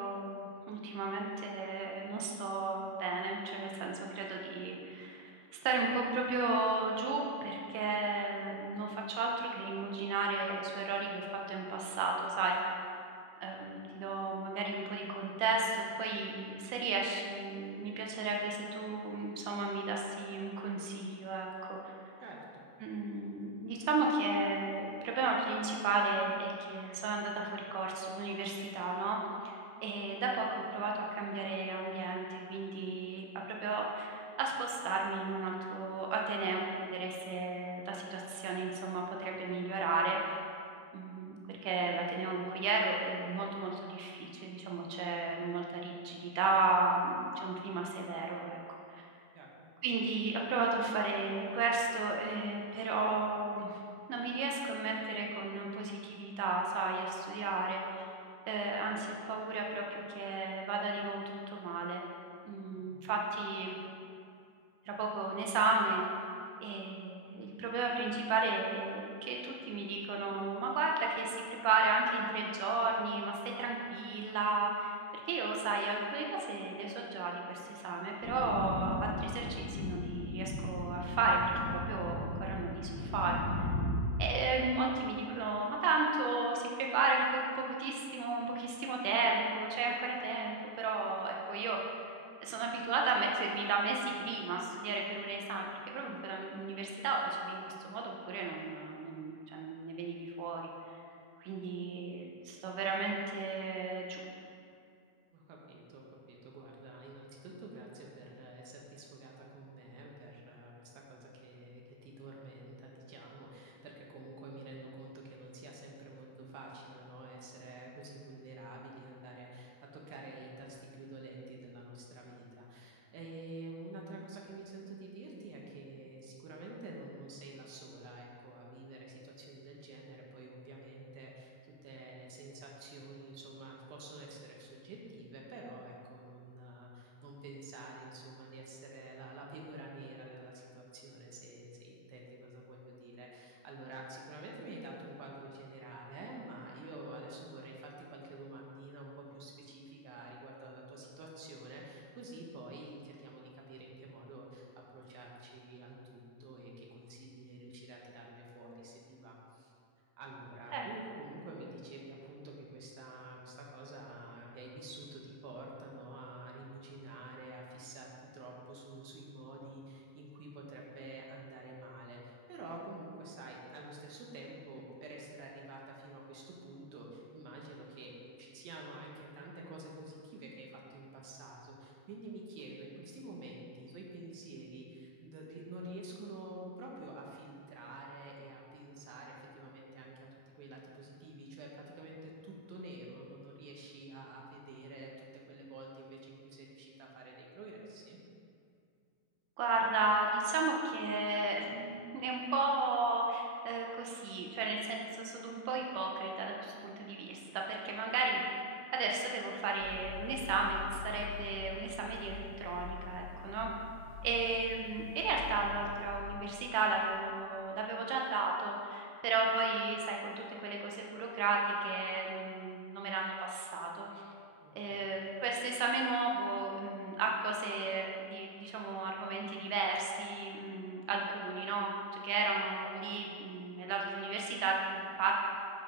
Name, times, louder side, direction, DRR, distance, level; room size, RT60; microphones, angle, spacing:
voice 1, 0.0-5.4 5.6-12.8 13.4-21.9 22.8-40.2 40.9-48.6 48.9-49.1 49.8-53.8 54.1-58.1 58.5-62.0 62.4-63.7 64.9-66.1 66.6-81.4 81.7-83.7 84.2-91.8 92.4-100.6 101.4-104.2 160.7-160.9 199.6-208.4 208.9-210.8 211.0-213.7 214.2-224.3 224.7-231.9 232.2-235.4, right 3 dB, 85° right, 0 dB, 1.8 m, -34 dB
voice 2, 22.2-22.7 49.3-49.7 62.8-63.1 105.2-159.7 160.2-178.1 178.4-190.3 190.6-198.2 224.6-225.1, right 2 dB, 70° right, -1 dB, 2.6 m, -49 dB
sound 1, 78.2-84.0, left 2 dB, 65° left, 1.7 m, -36 dB
sound 2, 209.8-216.3, left 6 dB, 45° right, 3.4 m, -45 dB
11.0 x 4.9 x 5.1 m, 2.4 s
omnidirectional pair, 4.9 m